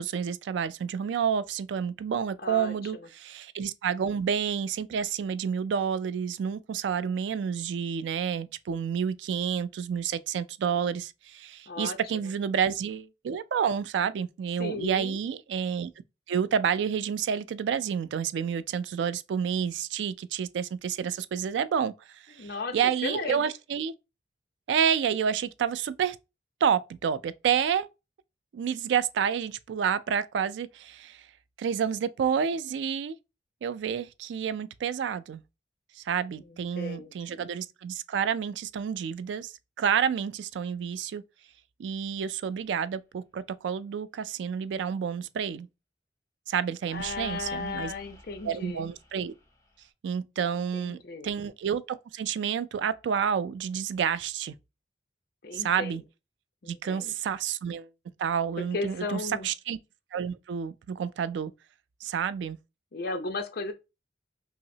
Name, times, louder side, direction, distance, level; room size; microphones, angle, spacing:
voice 1, 0.0-15.9 16.3-23.9 24.7-26.2 26.6-27.9 28.5-31.3 31.6-33.2 33.6-35.4 36.0-41.2 41.8-45.7 46.5-47.9 48.4-49.3 50.0-54.5 55.5-56.0 56.7-57.9 58.2-59.8 60.1-61.5 62.0-62.6, right 7 dB, 80° right, 0.3 m, -29 dB
voice 2, 2.4-2.7 11.7-12.0 14.6-15.2 22.3-22.7 23.0-23.4 36.4-37.1 46.9-48.9 50.7-51.3 55.4-56.0 56.6-57.1 58.6-59.5 62.9-63.7, left 3 dB, 60° left, 0.6 m, -35 dB
sound 1, 42.1-42.3 46.9-49.9, left 1 dB, 15° left, 0.6 m, -51 dB
5.5 x 2.0 x 2.7 m
head